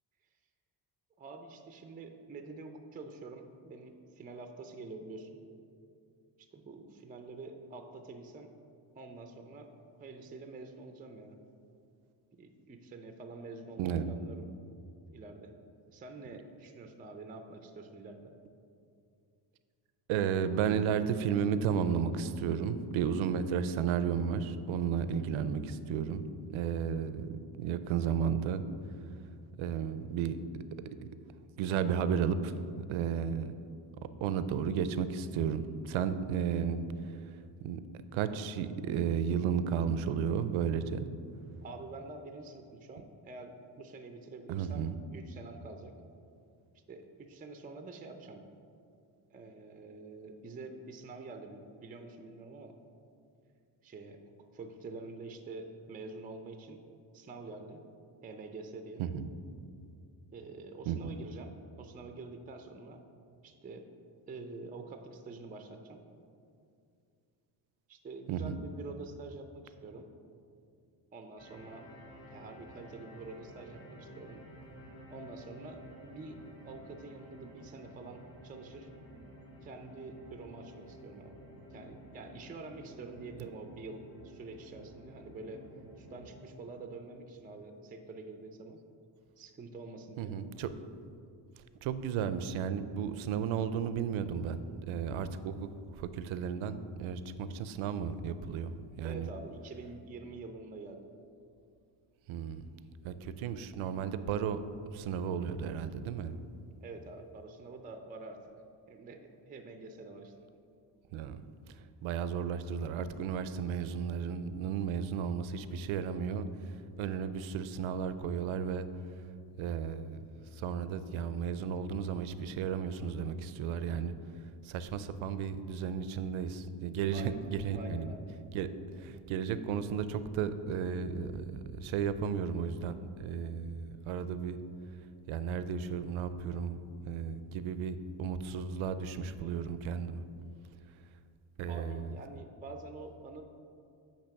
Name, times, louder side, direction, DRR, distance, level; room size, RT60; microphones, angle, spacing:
voice 1, 1.2-5.4 6.4-8.5 9.0-9.7 10.0-11.4 12.4-14.4 15.1-15.5 15.9-18.4 41.6-44.9 45.1-45.9 46.9-48.4 49.3-52.8 53.8-54.2 54.5-56.8 57.1-57.8 58.2-59.0 60.3-63.0 63.4-63.9 64.3-66.0 67.9-70.1 71.1-71.9 72.3-74.4 75.1-78.9 79.6-81.3 81.7-85.6 86.0-88.8 89.4-90.3 99.0-101.0 106.8-108.4 108.9-110.3 127.1-127.4 127.7-128.3 141.7-143.4, right 3 dB, 20° right, 5 dB, 0.4 m, -47 dB
voice 2, 13.8-14.2 20.1-26.2 26.5-28.6 29.6-30.6 31.0-31.1 31.6-33.5 34.0-37.8 38.1-41.1 44.5-44.9 59.0-59.2 60.9-61.1 68.3-68.6 83.4-83.5 90.2-90.7 91.6-99.3 102.3-102.6 103.0-104.6 104.9-106.4 111.1-118.9 119.6-128.1 128.5-134.6 135.3-136.8 137.0-140.2 141.6-142.1, right 7 dB, 80° right, 12 dB, 0.5 m, -34 dB
sound 1, 71.4-86.5, equal, 30° left, 1.5 m, -52 dB
8.7 x 3.0 x 5.8 m, 2.4 s
cardioid pair, 95°, 48 cm